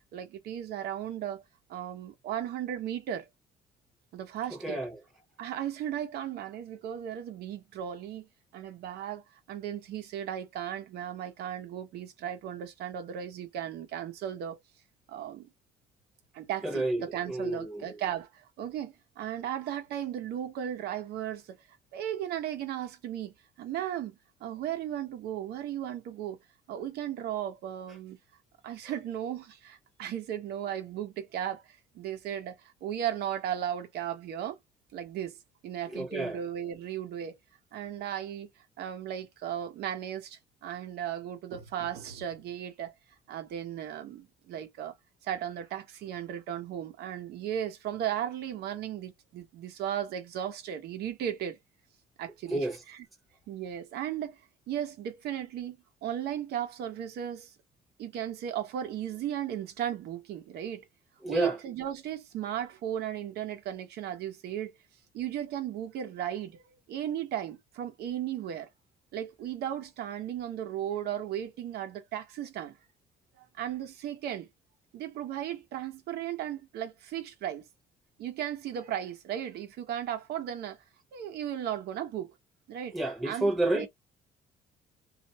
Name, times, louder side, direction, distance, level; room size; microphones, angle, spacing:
voice 1, 0.1-1.4 1.7-3.3 4.1-4.8 5.4-8.3 8.5-14.6 15.1-15.5 16.3-21.6 21.9-24.1 24.4-26.4 26.7-28.2 28.6-31.6 31.9-34.6 34.9-35.3 35.6-37.4 37.7-38.5 38.8-42.9 43.3-44.9 45.2-51.6 52.2-53.0 53.5-54.4 54.7-57.5 58.0-60.8 61.3-64.7 65.1-66.6 66.9-68.7 69.1-72.8 73.4-74.5 74.9-77.7 78.2-80.8 81.1-82.3 82.7-83.0 83.2-83.9, right 10 dB, 75° right, 0.8 m, -36 dB
voice 2, 4.6-4.9 16.6-18.0 35.9-36.4 52.5-52.8 61.2-61.6 82.9-83.9, right 1 dB, ahead, 0.8 m, -30 dB
2.5 x 2.0 x 2.7 m
cardioid pair, 110°, 17 cm